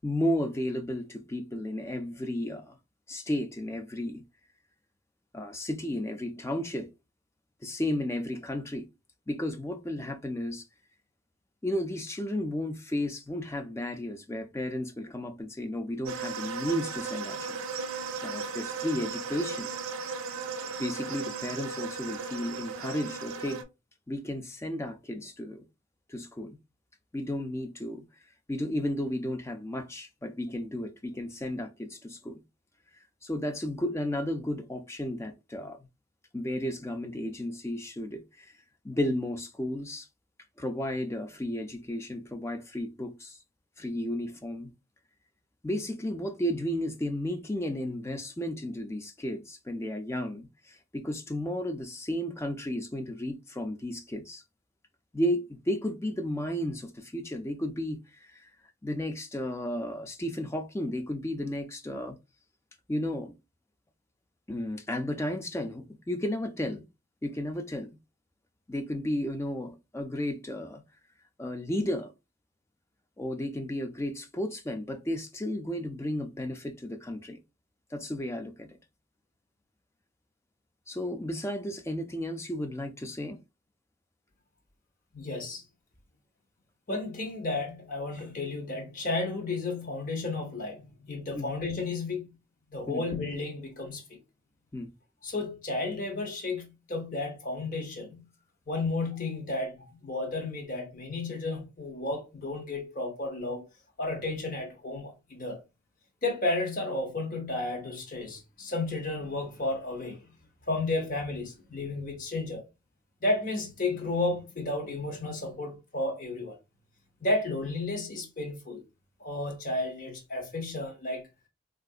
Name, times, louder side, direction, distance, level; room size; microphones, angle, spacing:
voice 1, 0.0-2.8 3.1-4.2 5.3-6.9 7.6-8.9 9.3-10.7 11.6-17.6 18.2-19.7 20.8-23.6 24.1-25.6 26.1-26.6 27.1-28.0 28.5-32.4 33.2-35.8 36.3-38.5 38.8-40.1 40.6-43.4 43.8-44.7 45.6-54.4 55.1-58.5 58.8-62.2 62.9-63.3 64.5-66.8 67.2-68.0 68.7-70.8 71.4-72.1 73.2-77.4 77.9-78.7 80.9-83.4 91.3-91.5 92.9-93.1 94.7-94.9, left 1 dB, 15° left, 0.3 m, -33 dB
sound 1, 16.1-23.6, right 5 dB, 85° right, 0.5 m, -36 dB
voice 2, 85.1-85.6 86.9-92.3 92.7-94.2 95.2-98.3 98.7-103.7 104.0-105.6 106.2-110.2 110.7-112.6 113.2-116.6 117.2-118.8 119.2-121.2, left 2 dB, 40° left, 0.7 m, -32 dB
3.6 x 2.4 x 2.4 m
head